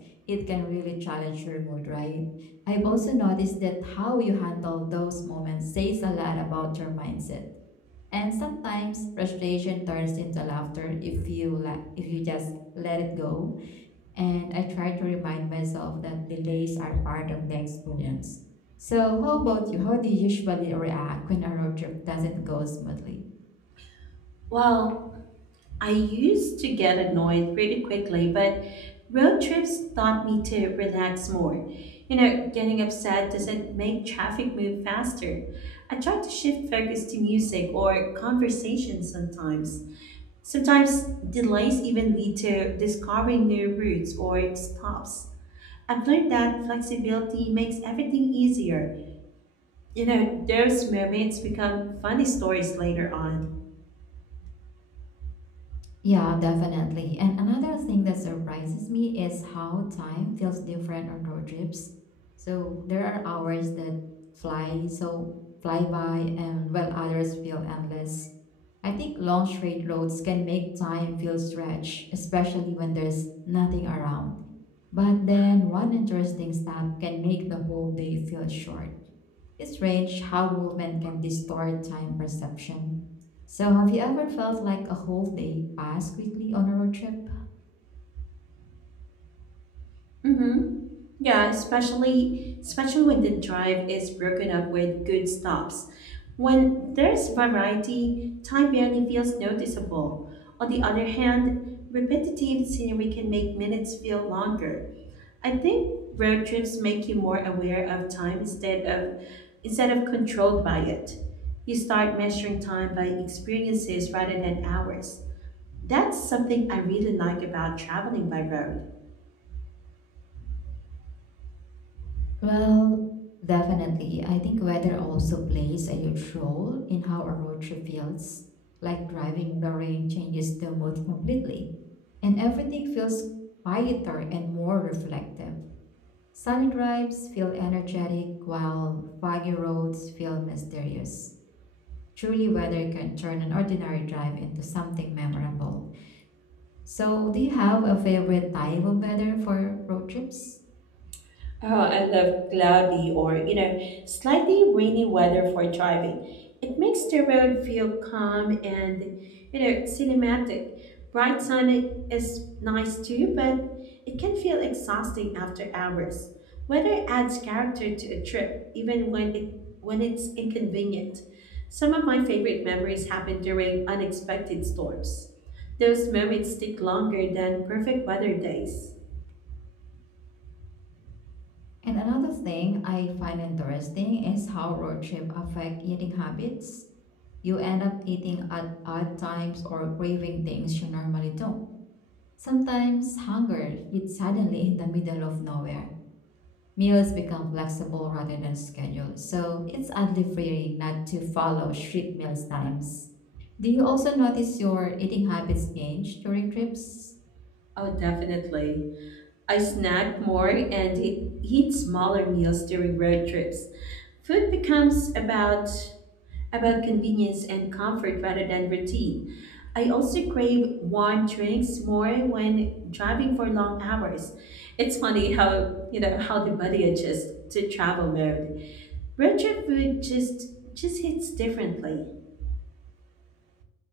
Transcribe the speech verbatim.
it can really challenge your mood, right? I've also noticed that how you handle those moments says a lot about your mindset. And sometimes frustration turns into laughter if you la- if you just let it go. And I try to remind myself that delays are part of the experience. So how about you? How do you usually react when a road trip doesn't go smoothly? Well, I used to get annoyed pretty quickly, but road trips taught me to relax more. You know, getting upset doesn't make traffic move faster. I try to shift focus to music or conversation sometimes. Sometimes delays even lead to discovering new routes or stops. I've learned that flexibility makes everything easier. You know, those moments become funny stories later on. Yeah, definitely. And another thing that surprises me is how time feels different on road trips. So there are hours that fly so fly by and while others feel endless. I think long straight roads can make time feel stretched, especially when there's nothing around. But then one interesting stop can make the whole day feel short. It's strange how movement can distort time perception. So, have you ever felt like a whole day passed quickly on a road trip? Mm-hmm. Yeah, especially especially when the drive is broken up with good stops. When there's variety, time barely feels noticeable. On the other hand, repetitive scenery can make minutes feel longer. I think road trips make you more aware of time instead of instead of controlled by it. You start measuring time by experiences rather than hours. That's something I really like about traveling by road. Well, definitely. I think weather also plays a huge role in how a road trip feels. Like driving in the rain changes the mood completely, and everything feels quieter and more reflective. Sunny drives feel energetic, while foggy roads feel mysterious. Truly, weather can turn an ordinary drive into something memorable. So, do you have a favorite type of weather for road trips? Oh, I love cloudy or, you know, slightly rainy weather for driving. It makes the road feel calm and, you know, cinematic. Bright sun is nice too, but it can feel exhausting after hours. Weather adds character to a trip, even when it when it's inconvenient. Some of my favorite memories happen during unexpected storms. Those moments stick longer than perfect weather days. And another thing I find interesting is how road trip affect eating habits. You end up eating at odd times or craving things you normally don't. Sometimes hunger hits suddenly in the middle of nowhere. Meals become flexible rather than scheduled, so it's oddly freeing not to follow strict meal times. Do you also notice your eating habits change during trips? Oh, definitely. I snack more and e- eat smaller meals during road trips. Food becomes about about convenience and comfort rather than routine. I also crave warm drinks more when driving for long hours. It's funny how, you know, how the body adjusts to travel mode. Road trip food just just hits differently.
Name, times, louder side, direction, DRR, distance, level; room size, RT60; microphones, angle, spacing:
voice 1, 0.3-2.2 2.7-7.4 8.1-12.4 12.8-13.8 14.2-18.3 18.8-23.2 56.0-61.8 62.5-63.9 64.4-65.3 65.6-68.3 68.8-74.4 74.9-78.9 79.6-82.9 83.5-87.4 122.4-123.0 123.4-128.4 128.8-131.6 132.2-133.2 133.6-135.5 136.4-141.2 142.2-146.2 146.9-150.5 181.8-186.5 187.4-191.6 192.4-195.9 196.8-202.8 203.6-206.9, left 2 dB, 55° left, 5 dB, 0.6 m, -27 dB
voice 2, 24.5-24.9 25.8-40.2 40.5-41.0 41.3-45.2 45.6-48.9 50.0-53.5 90.2-90.6 91.2-92.3 92.6-98.1 98.4-100.1 100.6-101.5 101.9-104.8 105.4-105.8 106.1-111.0 111.7-115.1 115.9-118.8 151.6-159.1 159.5-160.6 161.1-161.8 162.1-163.5 164.2-166.0 166.7-168.5 168.7-169.3 169.8-171.0 171.5-175.2 175.8-178.7 207.8-209.2 209.5-211.1 211.4-213.5 213.7-215.9 216.5-222.7 222.9-225.6 225.9-227.2 227.5-228.9 229.2-230.3 230.8-232.0, right 4 dB, 70° right, 3 dB, 0.6 m, -25 dB
2.4 x 2.4 x 2.9 m, 0.87 s
hypercardioid pair, 50°, 35 cm